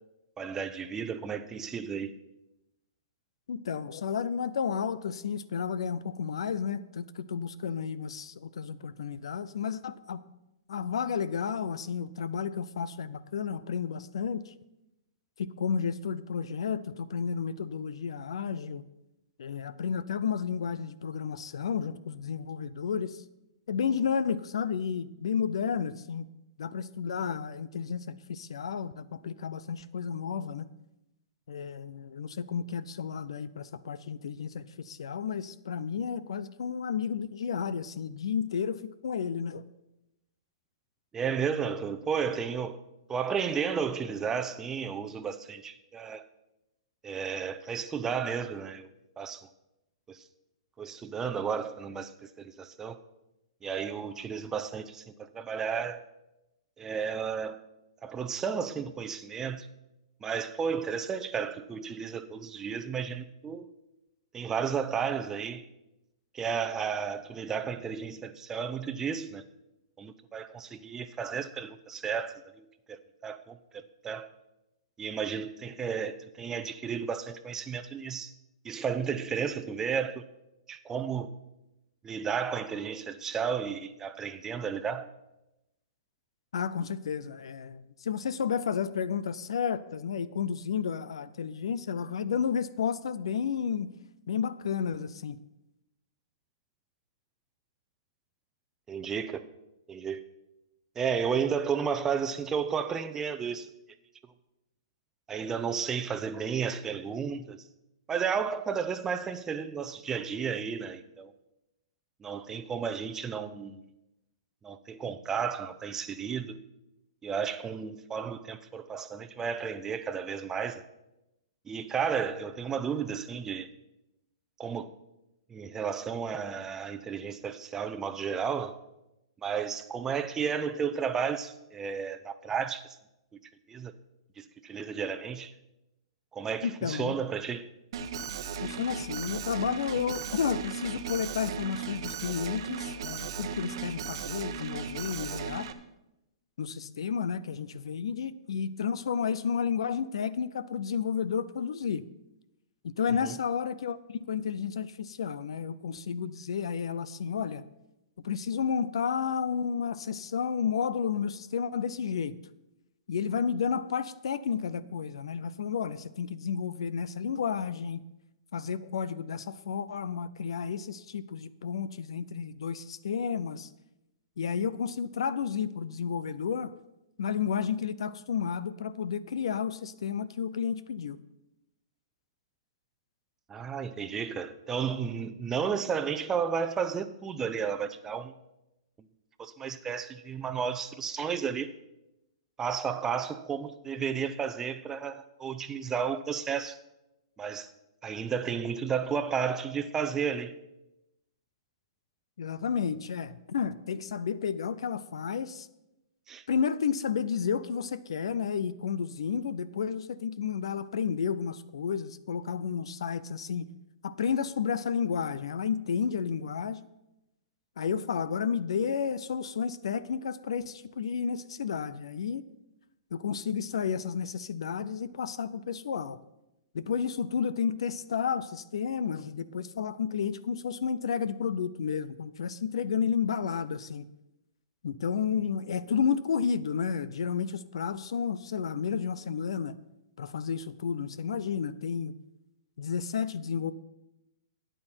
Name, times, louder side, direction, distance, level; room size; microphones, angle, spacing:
voice 1, 0.4-2.1 41.1-42.8 43.1-46.2 47.0-48.9 49.2-49.5 50.1-50.2 50.8-53.0 53.6-56.0 56.8-57.6 58.0-59.7 60.2-63.7 64.3-65.7 66.3-69.4 70.0-73.6 74.0-74.3 75.0-78.3 78.6-80.2 80.7-81.3 82.0-85.1 98.9-99.5 99.9-100.2 101.0-103.7 105.3-107.6 108.1-111.3 112.2-113.8 114.6-116.6 117.2-120.8 121.7-123.7 124.6-124.9 125.5-128.8 129.4-133.0 133.7-133.9 134.4-135.5 136.3-137.7 153.2-153.3 183.5-188.3 189.4-191.7 192.6-196.8 197.4-197.7 198.0-200.6 206.3-206.4, right 6 dB, 15° right, 0.7 m, -33 dB
voice 2, 3.5-10.2 10.7-14.5 15.4-18.8 19.4-23.2 23.7-26.3 26.6-30.7 31.5-39.6 86.5-93.9 94.3-95.4 136.6-137.2 138.6-145.7 146.6-152.0 152.8-157.6 158.2-162.4 163.1-168.0 168.5-173.7 174.4-176.7 177.2-181.2 202.4-205.7 206.5-213.7 214.0-216.8 217.8-222.5 223.1-226.2 226.7-234.1 234.8-239.7 240.2-242.1 242.8-243.7, left 7 dB, 80° left, 0.5 m, -31 dB
Alarm, 137.9-145.7, right 6 dB, 65° right, 1.0 m, -37 dB
12.5 x 9.1 x 4.5 m
hypercardioid pair, 130°, 3 cm